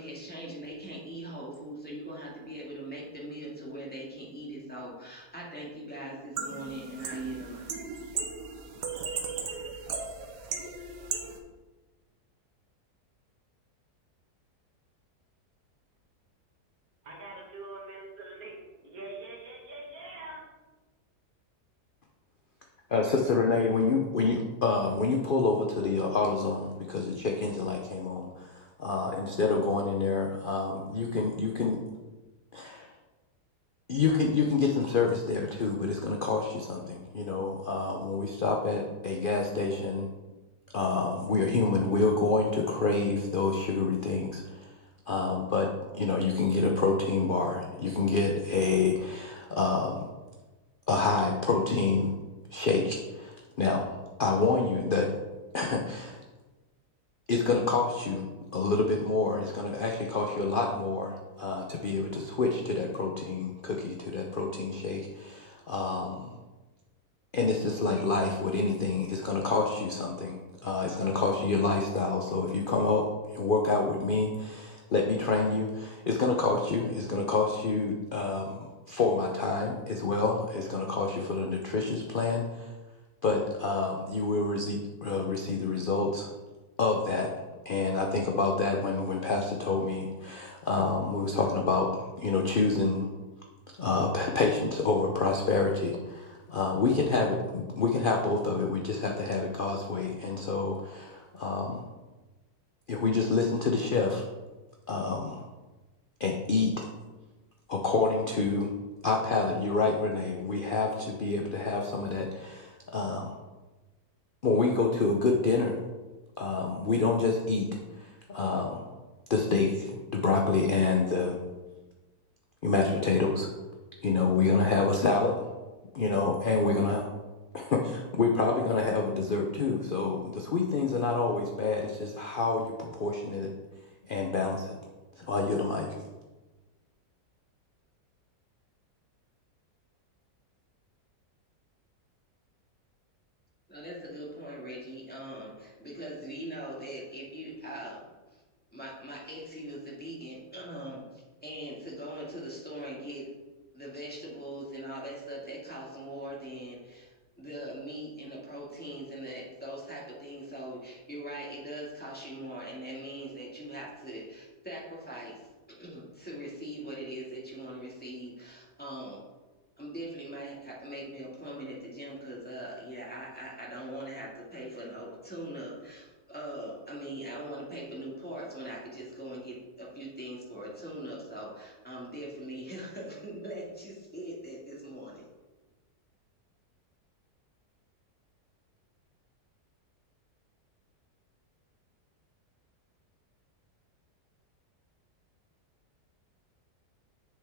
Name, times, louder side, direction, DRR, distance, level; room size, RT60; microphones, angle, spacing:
voice 1, 0.0-7.7 143.7-148.1 148.3-148.4 148.7-153.3 153.7-165.5 165.8-169.2 169.8-185.3, right 1 dB, 5° left, -5 dB, 1.8 m, -41 dB
sound 1, 6.4-11.4, right 5 dB, 90° right, 1.5 m, -36 dB
voice 2, 17.0-20.4, right 2 dB, 60° right, -2 dB, 2.0 m, -43 dB
voice 3, 22.9-31.8 32.5-32.9 33.9-40.1 40.7-44.7 45.1-50.0 50.9-52.1 52.5-55.1 55.5-56.2 57.3-58.2 58.5-66.4 67.3-82.7 83.2-86.3 86.8-87.3 87.6-93.1 93.8-101.8 102.9-104.2 104.9-105.4 106.2-106.9 107.7-108.7 109.0-113.4 114.4-115.8 116.4-117.7 118.0-118.9 119.3-121.4 122.6-123.5 124.0-125.3 125.9-127.1 127.5-133.5 134.1-134.7 135.2-135.9, left 4 dB, 60° left, 1 dB, 0.5 m, -28 dB
7.7 x 6.7 x 3.5 m, 1.2 s
omnidirectional pair, 1.8 m